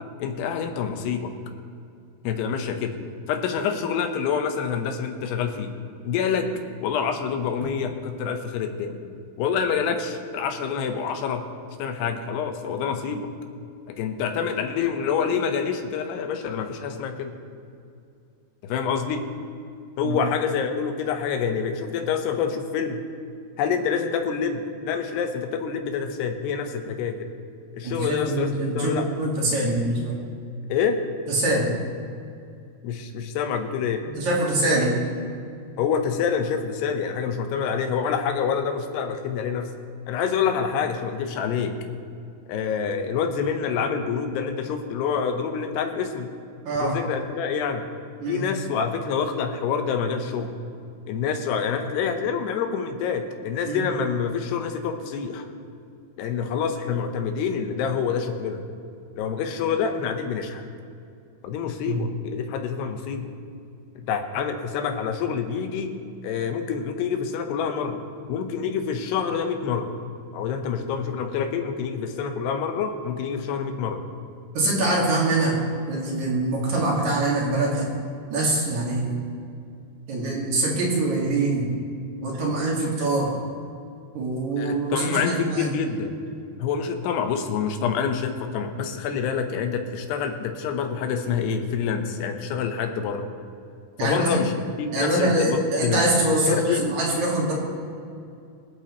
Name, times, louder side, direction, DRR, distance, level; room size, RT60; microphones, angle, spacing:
voice 1, 0.2-1.3 2.2-3.0 3.3-5.7 6.0-6.5 6.8-9.0 9.4-11.4 11.8-13.3 14.0-17.4 18.6-19.3 20.0-23.0 23.6-27.2 27.7-29.1 30.7-31.0 32.8-34.0 35.8-39.7 40.1-41.7 42.5-46.3 46.8-47.8 48.3-50.5 51.1-55.5 56.2-58.6 59.2-60.6 61.4-63.3 64.0-65.9 66.2-68.0 68.3-70.0 70.3-74.0 84.6-86.1 86.6-93.3 94.0-96.0 96.4-96.8, left 6 dB, 85° left, 6 dB, 3.0 m, -27 dB
voice 2, 27.8-30.2 31.3-31.7 34.0-35.0 46.7-47.0 48.2-48.4 53.6-53.9 61.8-62.0 74.5-75.6 75.9-77.9 78.3-79.1 80.1-81.7 82.2-83.3 84.1-85.7 94.0-94.4 94.9-97.5, right 2 dB, 50° right, -3 dB, 2.9 m, -24 dB
24.5 x 8.3 x 3.0 m, 2.5 s
omnidirectional pair, 4.7 m